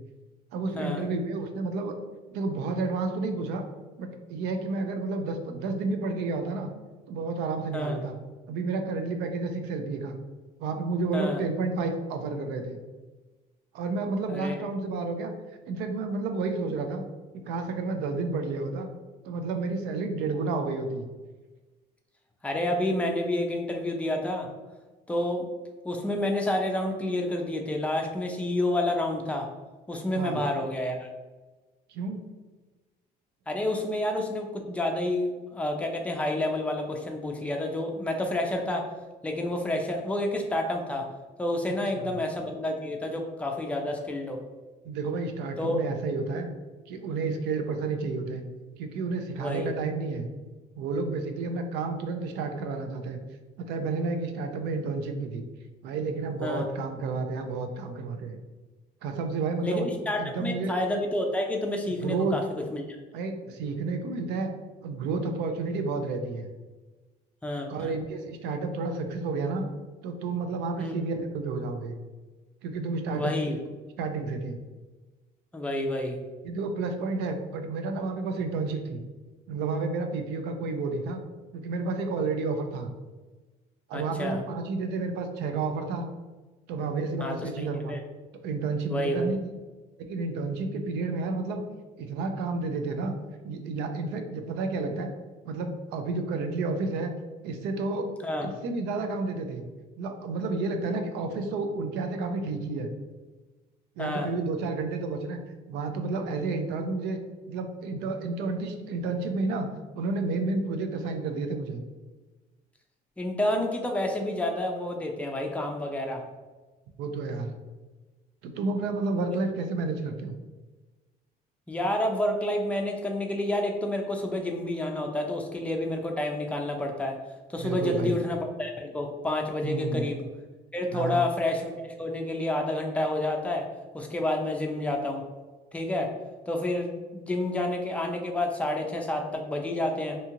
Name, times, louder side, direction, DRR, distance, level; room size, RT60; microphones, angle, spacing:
voice 1, 0.5-2.0 2.3-3.6 4.0-6.7 7.1-8.1 8.5-10.2 10.6-12.8 13.7-15.3 15.7-17.0 17.3-18.9 19.2-21.0 30.1-30.4 31.9-32.4 42.0-42.2 44.8-46.5 46.9-48.5 48.8-50.3 50.8-53.2 53.6-55.4 55.8-58.4 59.0-59.9 60.2-60.8 62.0-62.3 63.1-64.5 64.8-66.5 67.7-69.7 70.0-71.9 72.6-73.3 74.0-74.6 76.4-79.0 79.5-81.2 81.5-82.9 83.9-86.1 86.7-87.9 88.4-89.5 90.0-91.6 92.0-93.2 93.4-95.1 95.5-97.1 97.4-98.1 98.4-99.6 100.0-102.9 104.0-105.4 105.7-107.2 107.5-109.7 110.0-111.8 117.0-117.6 118.4-120.3 127.6-128.2 129.6-130.1 130.9-131.2, right 3 dB, 90° right, 6 dB, 0.4 m, -31 dB
voice 2, 22.4-24.5 25.1-25.5 25.8-29.5 29.9-31.1 33.5-38.9 39.2-41.1 41.4-44.4 45.6-45.8 49.4-49.7 56.4-56.7 59.6-62.4 62.7-63.0 67.4-67.9 70.8-70.9 73.1-73.6 75.5-76.2 83.9-84.4 87.2-88.0 88.9-89.3 98.2-98.5 104.0-104.3 113.2-116.2 119.3-119.4 121.7-127.2 127.5-130.2 130.7-133.7 133.9-135.2 135.7-136.1 136.5-140.2, left 1 dB, 10° left, 2 dB, 0.4 m, -29 dB
2.7 x 2.3 x 2.9 m, 1.2 s
cardioid pair, 110°, 17 cm